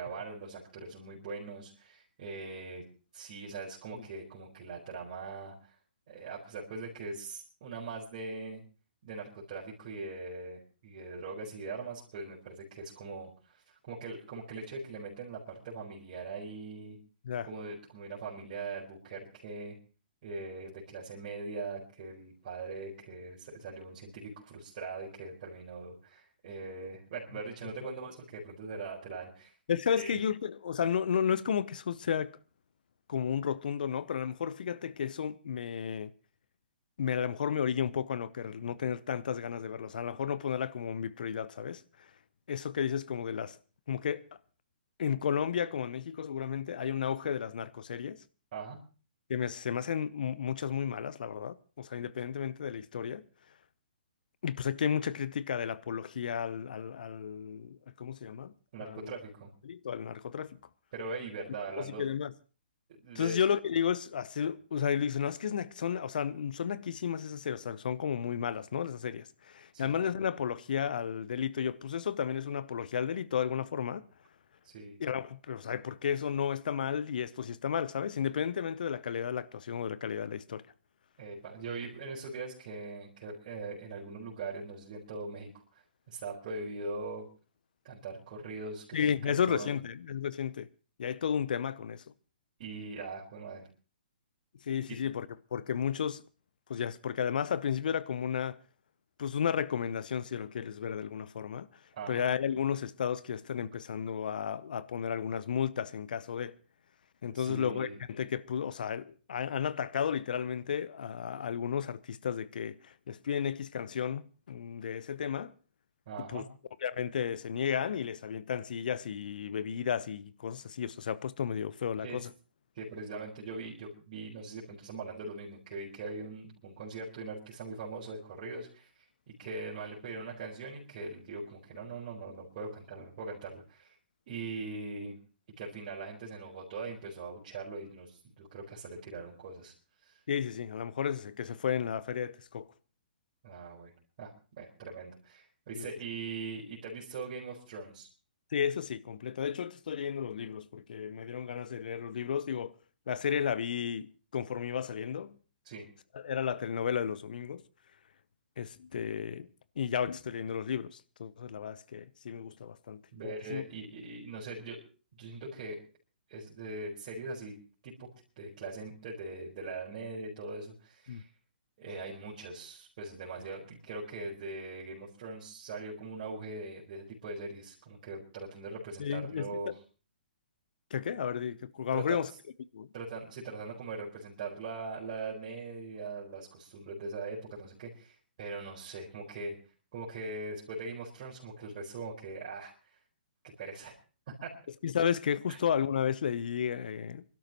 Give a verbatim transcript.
grabaron, los actores son muy buenos. Eh, sí, o sea, es como que, como que la trama, eh, a pesar pues de que es una más de, de narcotráfico y de, y de drogas y de armas, pues me parece que es como, como que, el- como que el hecho de que le meten la parte familiar ahí, Ya. como de, como de una familia de Albuquerque, eh, de clase media, que el padre que sa- salió un científico frustrado y que terminó, eh, bueno, mejor dicho, no te cuento más porque de pronto te la, te la, Es, sabes que eh, yo, o sea, no, no, no es como que eso sea como un rotundo, ¿no? Pero a lo mejor fíjate que eso me, me a lo mejor me orilla un poco a no querer, no tener tantas ganas de verlo. O sea, a lo mejor no ponerla como mi prioridad, ¿sabes? Eso que dices como de las, como que en Colombia como en México seguramente hay un auge de las narcoseries, ajá. que me- se me hacen mu- muchas muy malas, la verdad. O sea, independientemente de la historia. Y pues aquí hay mucha crítica de la apología al, al, al- al- ¿cómo se llama? Al Narcotráfico. delito, al narcotráfico. Pero, hey, verdad, Música y hablando demás. Entonces yo de... lo que digo es hacer, o sea, y le dicen, no, es que es na- son, o sea, son naquísimas esas series, o sea, son como muy malas, ¿no? Esas series. Y además Sí, le hacen apología al delito. Yo, pues eso también es una apología al delito de alguna forma. sí, Y a lo mejor, pero, o sea, ¿por qué eso no está mal y esto sí está mal, ¿sabes? Independientemente de la calidad de la actuación o de la calidad de la historia. eh, pa- yo vi en estos días que, que, eh, en algunos lugares, no sé si en todo México, está prohibido cantar corridos Sí, eso es críticos reciente, es reciente. Y hay todo un tema con eso. y, ah, bueno, a ver, Sí, sí, sí, y, porque, porque muchos, pues ya, porque además al principio era como una, pues una recomendación si lo quieres ver de alguna forma, pero ya ajá, hay algunos estados que ya están empezando a, a poner algunas multas en caso de. Entonces luego hay sí, gente que, pu- o sea, han, han atacado literalmente a algunos artistas de que les piden X canción mm, de ese tema y pues ajá, obviamente se niegan y les avientan sillas y bebidas y cosas así, o sea, se ha puesto medio feo la cosa. es que precisamente yo vi, yo vi, no sé si de pronto estamos hablando de lo mismo, que vi que había un, un concierto de un artista muy famoso de corridos y que el man le pidieron una canción y que él dijo como que no, no, no, no, no puedo cantarlo, no puedo cantarlo. Y, y que al final la gente se enojó toda y empezó a abuchearlo y nos, yo creo que hasta le tiraron cosas. Sí, sí, sí, a lo mejor es ese que se fue en la feria de Texcoco. Ah, bueno, ah, bueno, tremendo. ¿Viste? Sí, ¿Y, y te has visto Game of Thrones? sí, eso sí, completo. De hecho, ahorita estoy leyendo los libros porque me dieron ganas de leer los libros. Digo, la serie la vi conforme iba saliendo. Sí. Era la telenovela de los domingos. Este, y ya ahorita estoy leyendo los libros. Entonces, la verdad es que sí me gusta bastante. Como que sí me... Ve, y, y no sé, yo, yo siento que es de series así, tipo de clase de, de, de la Edad Media y todo eso. Mm. Eh, hay muchas, pues demasiado. Creo que desde Game of Thrones salió como un auge de, de ese tipo de series, como que tratando de Sí, es que representarlo. ¿qué, qué? A ver, di- que- a lo mejor Trata, íbamos a hacer lo mismo, ¿eh? tratan, sí, tratando como de representar la, la Edad Media, las costumbres de esa época, no sé qué, pero no sé, como que, como que después de Game of Thrones, como que el resto, como que, ah, qué pereza. Es que sabes que justo alguna vez leí, eh,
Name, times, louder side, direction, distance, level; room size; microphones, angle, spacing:
voice 1, 0.0-2.8 3.1-5.7 6.1-8.6 9.0-17.0 17.4-19.7 20.2-29.5 30.0-30.2 48.5-48.8 58.7-59.5 60.9-62.0 62.9-63.4 69.7-69.9 74.6-75.0 81.2-85.8 86.1-87.3 87.8-89.7 92.6-93.7 94.9-95.0 101.9-102.2 107.3-107.9 116.1-116.5 122.0-122.2 122.7-128.9 129.3-133.9 134.3-135.2 135.6-139.7 140.0-140.1 143.4-143.9 144.2-144.3 144.6-148.1 155.6-155.9 163.1-164.8 165.1-165.8 166.3-167.6 167.8-168.1 168.4-171.3 171.8-179.7 181.9-182.2 182.9-189.6 189.9-192.7 193.4-193.9 194.4-194.5 195.5-195.6, right 3 dB, 45° right, 4.7 m, -41 dB
voice 2, 29.7-32.4 33.1-36.1 37.0-41.8 42.5-43.6 43.9-44.2 45.0-48.2 49.3-53.2 54.4-58.5 58.8-59.1 59.6-60.6 61.8-62.3 63.1-74.1 75.0-80.6 88.9-90.7 91.0-92.0 94.7-96.2 96.7-98.6 99.2-101.7 102.1-106.5 107.2-115.5 116.3-116.4 116.8-122.3 140.3-142.7 145.7-145.9 148.5-152.7 153.1-155.4 156.1-157.6 158.6-159.5 159.8-163.6 171.1-171.2 179.0-179.7 180.9-182.3 182.7-182.9 194.8-197.2, left 8 dB, 60° left, 0.8 m, -33 dB
27.5 x 12.5 x 3.0 m
figure-of-eight pair, 125°, 5 cm